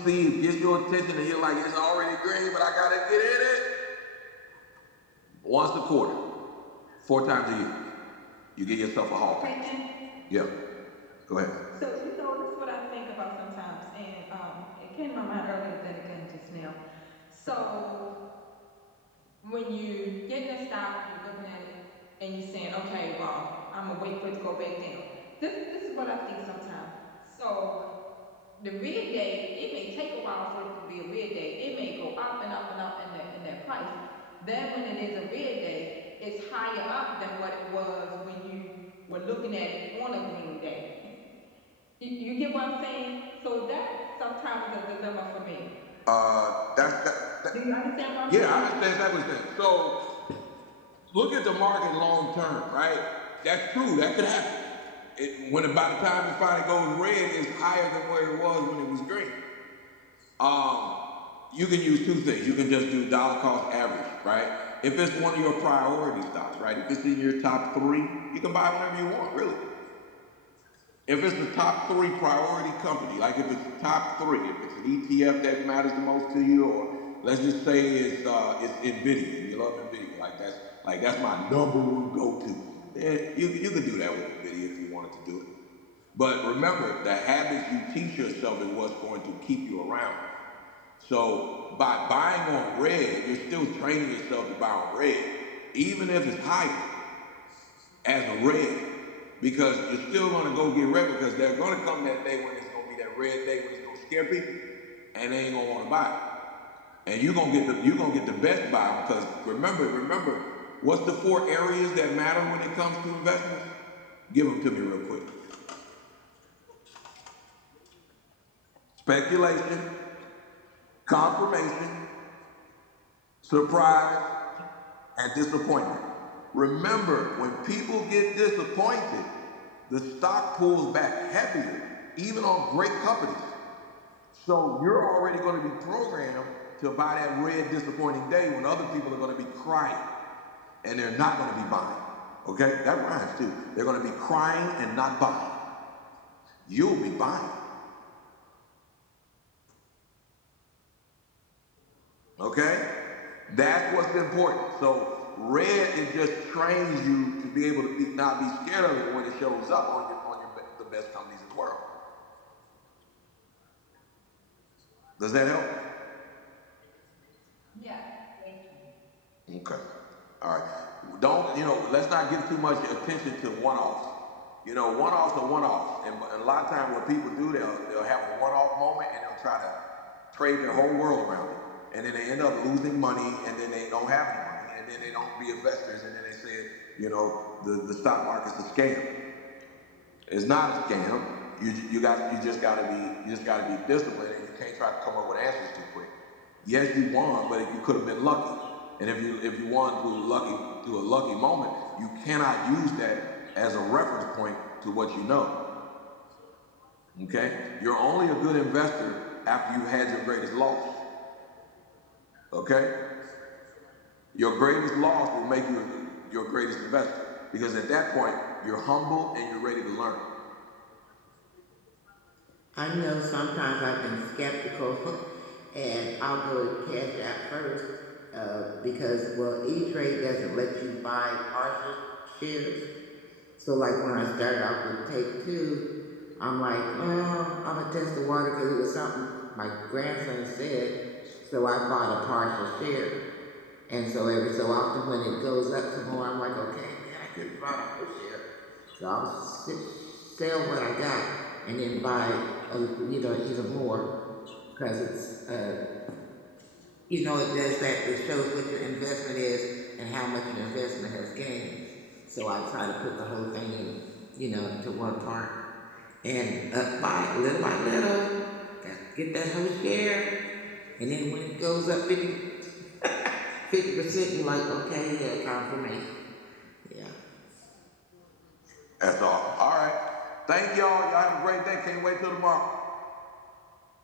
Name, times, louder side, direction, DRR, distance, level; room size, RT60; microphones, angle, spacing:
voice 1, 0.0-3.6 5.4-6.3 7.1-7.7 8.6-9.6 10.3-10.5 11.3-11.5 46.1-47.5 48.3-50.4 51.1-53.0 53.4-54.6 55.2-59.3 60.4-60.9 61.5-64.5 64.8-69.6 71.1-76.9 77.2-80.6 80.8-82.6 82.9-85.4 86.1-90.2 91.0-91.4 91.7-95.3 95.7-96.8 98.0-98.8 99.4-104.5 105.1-106.2 107.1-110.4 110.8-113.6 114.3-115.2 115.7-115.8 116.9-117.0 119.1-119.8 121.1-122.0 123.5-124.2 125.2-126.0 126.5-129.3 129.9-131.8 132.2-133.5 134.3-136.5 136.8-140.0 140.8-142.0 142.4-145.5 146.7-147.5 152.4-152.9 153.5-155.1 155.4-160.6 160.9-161.8 165.2-165.7 169.5-169.9 170.4-174.0 174.6-179.7 180.3-181.5 181.9-186.7 187.0-187.3 187.6-189.0 190.3-191.2 191.6-196.1 196.7-198.7 199.0-201.7 202.0-203.2 203.5-204.6 204.8-205.5 207.2-209.2 209.5-210.9 212.5-212.9 214.3-216.1 216.3-217.1 217.5-218.4 218.6-220.2 248.9-249.0 254.5-254.6 279.0-280.0 280.5-282.6, left 5 dB, 80° left, 5 dB, 0.3 m, -26 dB
voice 2, 9.4-9.8 11.8-18.2 19.4-21.7 22.2-25.0 25.4-26.9 27.4-27.9 28.6-33.9 34.4-35.9 36.2-38.7 39.1-40.8 42.0-43.1 43.4-43.9 44.2-45.7 47.5-48.7 167.7-168.0 168.4-168.8, left 1 dB, 60° left, -2 dB, 1.1 m, -34 dB
voice 3, 222.8-227.8 228.3-231.9 232.3-232.8 233.6-235.8 236.4-240.9 241.5-243.2 243.9-248.4 249.0-251.3 251.6-254.0 254.8-255.8 257.1-261.7 262.3-263.9 264.4-265.5 265.9-268.3 268.8-270.3 271.0-272.7 273.0-273.1 273.5-276.1 276.9-277.2, equal, 10° left, -3 dB, 0.6 m, -30 dB
7.7 x 3.9 x 4.7 m, 2.5 s
head